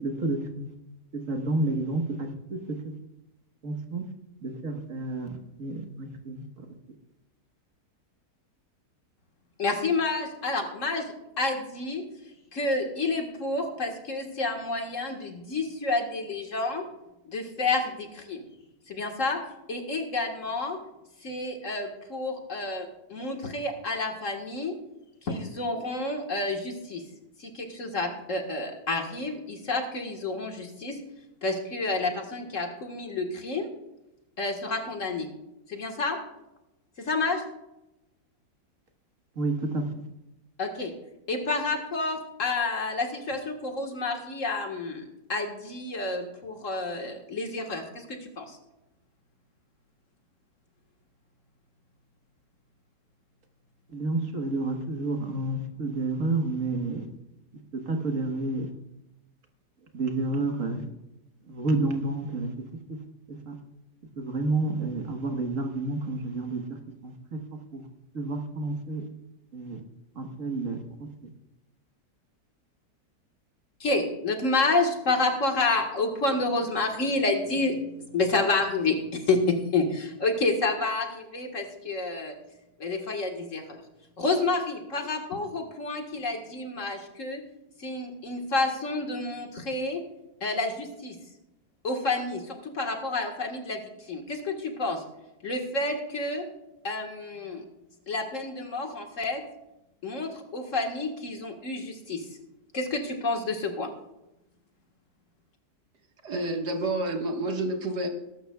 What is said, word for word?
le taux de crise. C'est ça donne l'exemple à tous ceux qui pensent de faire euh, un crime. Merci Maj. Alors Maj a dit qu'il est pour parce que c'est un moyen de dissuader les gens de faire des crimes. C'est bien ça? Et également, c'est euh, pour euh, montrer à la famille qu'ils auront euh, justice. Si quelque chose a, euh, euh, arrive, ils savent qu'ils auront justice parce que euh, la personne qui a commis le crime euh, sera condamnée. C'est bien ça? C'est ça, Maj? Oui, tout à fait. Ok. Et par rapport à la situation que Rose-Marie a, a dit euh, pour euh, les erreurs, qu'est-ce que tu penses? Bien sûr, il y aura toujours un peu d'erreurs, mais il ne peut pas tolérer des erreurs euh, redondantes et répétitives. C'est ça. Il peut vraiment euh, avoir des arguments, comme je viens de dire, qui sont très forts pour devoir prononcer euh, un tel procès. Ok, notre Maj, par rapport à, au point de Rose-Marie, il a dit, ben, ça va arriver. Ok, ça va arriver parce que euh, ben, des fois, il y a des erreurs. Rose-Marie, par rapport au point qu'il a dit, Maj, que c'est une, une façon de montrer euh, la justice aux familles, surtout par rapport à la famille de la victime. Qu'est-ce que tu penses? Le fait que euh, la peine de mort, en fait, montre aux familles qu'ils ont eu justice. Qu'est-ce que tu penses de ce point? euh, D'abord, euh, moi, je ne pouvais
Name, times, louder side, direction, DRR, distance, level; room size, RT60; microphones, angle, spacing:
voice 1, 0.0-0.7 1.1-2.8 3.6-4.1 4.4-6.7 39.3-40.1 53.9-57.1 57.7-58.7 59.9-60.9 61.4-63.0 63.3-63.6 64.2-67.9 68.1-69.0 69.5-69.8 70.1-71.1, right 2 dB, 50° right, 4 dB, 1.6 m, -30 dB
voice 2, 9.6-11.0 11.4-12.0 12.5-16.8 17.2-18.4 18.9-19.4 19.7-20.8 21.2-24.7 25.2-27.0 27.4-31.0 31.4-33.7 34.4-35.3 35.7-36.2 37.0-37.4 40.6-40.9 41.3-45.0 45.3-48.6 73.8-82.3 82.8-83.8 84.2-87.4 87.8-90.0 90.4-91.2 91.8-95.0 95.4-96.5 96.8-97.6 98.1-99.4 100.0-102.2 102.7-103.9, left 3 dB, 50° left, 3 dB, 1.8 m, -29 dB
voice 3, 106.2-108.1, right 2 dB, 75° right, 3 dB, 2.1 m, -29 dB
21.0 x 12.0 x 2.3 m, 0.93 s
omnidirectional pair, 1.8 m